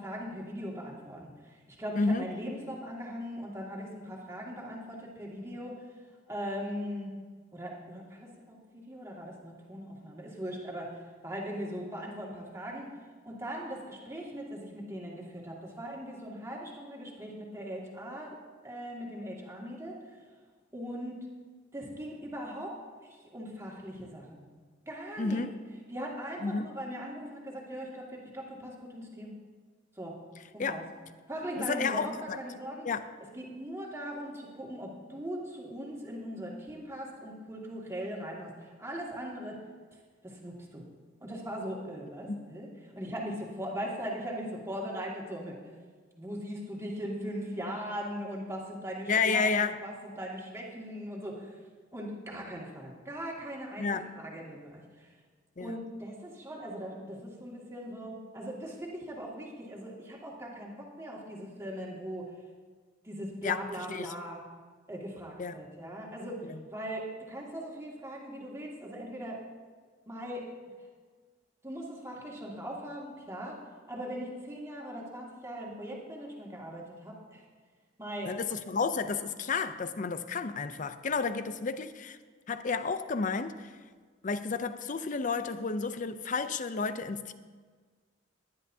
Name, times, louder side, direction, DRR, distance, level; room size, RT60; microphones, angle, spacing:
voice 1, 0.0-5.9 6.3-7.1 7.5-12.9 13.2-18.4 18.6-20.2 20.7-21.3 21.7-24.4 24.9-25.4 25.9-29.3 30.0-30.2 30.5-30.8 31.3-32.9 33.3-39.6 40.2-40.8 41.2-45.6 46.2-51.6 51.9-53.9 54.2-55.1 55.6-62.3 63.0-64.4 64.9-69.4 70.1-70.5 71.6-73.6 73.9-77.4 78.0-78.3, equal, 15° right, -3 dB, 2.1 m, -40 dB
voice 2, 2.0-2.3 25.2-25.5 26.4-26.7 30.6-30.9 31.6-32.4 32.8-33.1 42.3-42.5 49.1-49.8 53.8-54.1 55.6-55.8 63.4-64.1 65.4-65.6 66.4-66.7 78.3-82.2 82.5-83.7 84.2-87.3, left 4 dB, 40° left, 11 dB, 0.5 m, -31 dB
18.5 x 11.0 x 2.7 m, 1.5 s
head